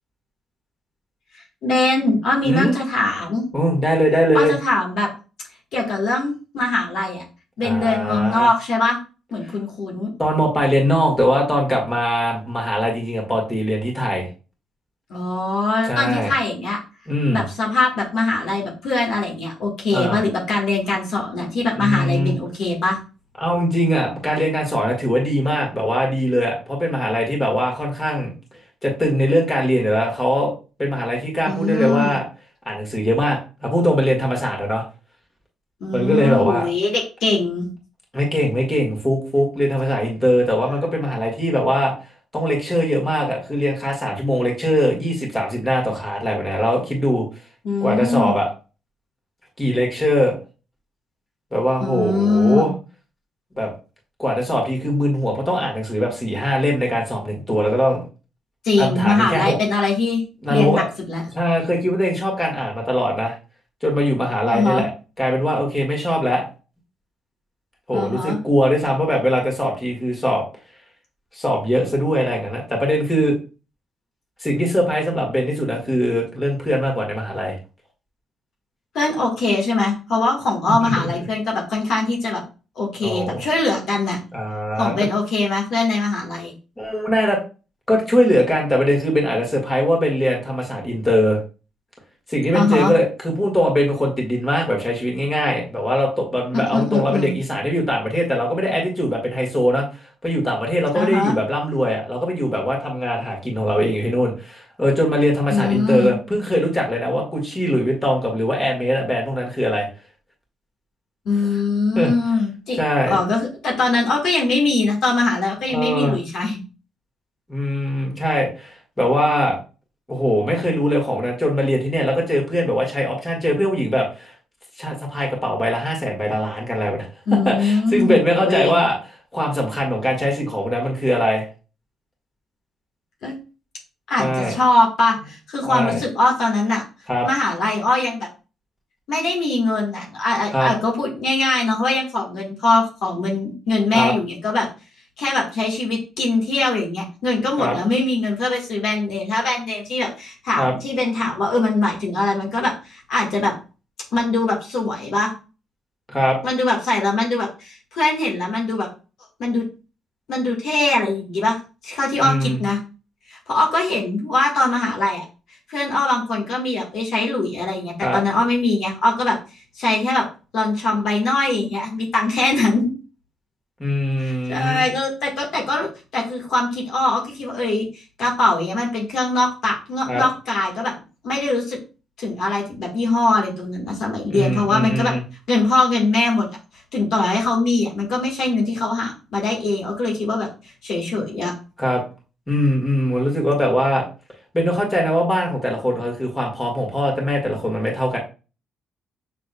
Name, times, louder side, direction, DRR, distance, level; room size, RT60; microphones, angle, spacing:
voice 1, 1.6-3.4 4.3-5.1 5.7-7.2 7.6-9.0 9.3-10.1 15.1-16.8 17.3-23.0 31.5-32.2 35.8-37.7 47.6-48.4 51.8-52.7 58.6-60.2 60.5-60.8 61.1-61.2 64.4-64.8 67.9-68.4 78.9-82.4 82.7-84.2 84.7-86.5 92.5-92.9 96.5-97.3 100.9-101.3 105.5-106.1 111.2-112.8 113.1-116.6 127.3-128.7 133.2-133.4 134.1-136.8 137.2-138.3 139.1-144.7 145.2-153.5 154.1-155.3 156.4-158.9 159.4-159.6 160.3-161.6 161.8-162.8 163.3-165.3 165.7-169.4 169.7-170.2 170.5-172.9 174.2-180.9 181.2-181.8 182.2-185.1 185.5-186.5 186.9-190.5 190.8-191.5, left 3 dB, 75° left, -1 dB, 1.5 m, -21 dB
voice 2, 2.4-2.8 3.5-4.6 7.6-8.5 10.2-14.3 15.9-16.3 17.1-17.4 19.9-20.2 21.8-22.3 23.4-28.3 28.8-30.5 30.8-32.3 32.7-34.8 35.9-36.7 38.1-41.9 42.3-47.3 47.8-48.5 49.6-50.4 51.5-52.7 53.6-53.7 54.2-58.0 58.8-59.6 60.4-60.8 61.3-63.4 63.8-64.9 65.2-66.4 67.9-70.4 71.3-73.4 74.4-77.6 80.8-81.0 83.0-83.5 84.3-85.0 86.8-87.4 87.9-91.4 92.3-99.8 100.2-109.9 112.0-112.1 112.7-113.2 115.7-116.2 117.5-119.6 120.1-124.3 124.8-129.0 129.3-131.5 134.2-134.6 135.7-136.0 137.1-137.3 140.5-140.7 143.9-144.1 147.6-147.7 150.6-150.7 156.1-156.4 162.2-162.6 168.0-168.2 173.8-174.8 180.1-180.2 184.3-185.2 191.8-192.0 192.5-194.0 194.5-198.2, equal, 20° left, 0 dB, 1.7 m, -21 dB
6.6 x 3.4 x 2.2 m, 0.32 s
cardioid pair, 90°, 0 cm